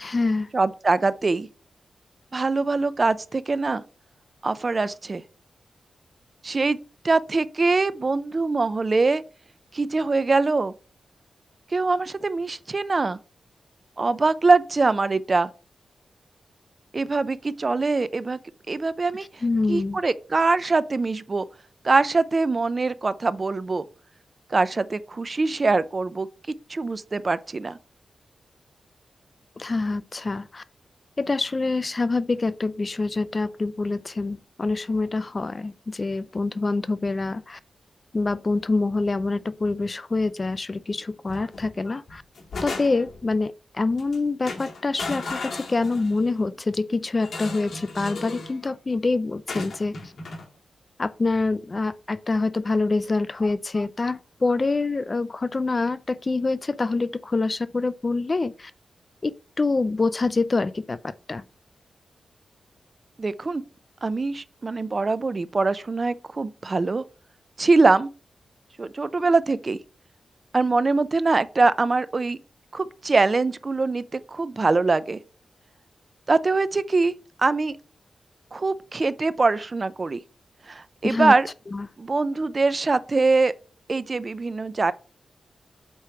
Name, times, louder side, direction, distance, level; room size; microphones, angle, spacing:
voice 1, 0.0-0.5 19.4-20.0 29.6-30.6 31.2-37.6 38.1-42.2 42.6-49.9 51.0-58.7 59.2-61.4 81.0-81.3 81.7-81.9, left 3 dB, 35° left, 0.4 m, -26 dB
voice 2, 0.5-1.5 2.3-3.8 4.4-5.2 6.4-6.8 7.0-9.2 9.7-10.7 11.7-13.2 14.0-15.5 16.9-18.4 18.7-19.4 19.7-21.4 21.8-23.8 24.5-26.3 26.7-27.8 63.2-63.6 64.0-67.0 67.6-68.1 68.8-69.8 70.5-72.4 72.7-75.2 76.3-77.1 77.4-77.7 78.5-80.2 80.7-81.5 82.0-83.5 83.9-84.9, right 3 dB, 35° right, 0.5 m, -23 dB
assorted crashing, 41.3-41.7 42.1-43.2 44.0-44.2 44.4-46.3 47.2-48.6 49.5-50.5, left 3 dB, 65° left, 2.0 m, -35 dB
8.2 x 3.1 x 5.7 m
wide cardioid pair, 100°, 0 cm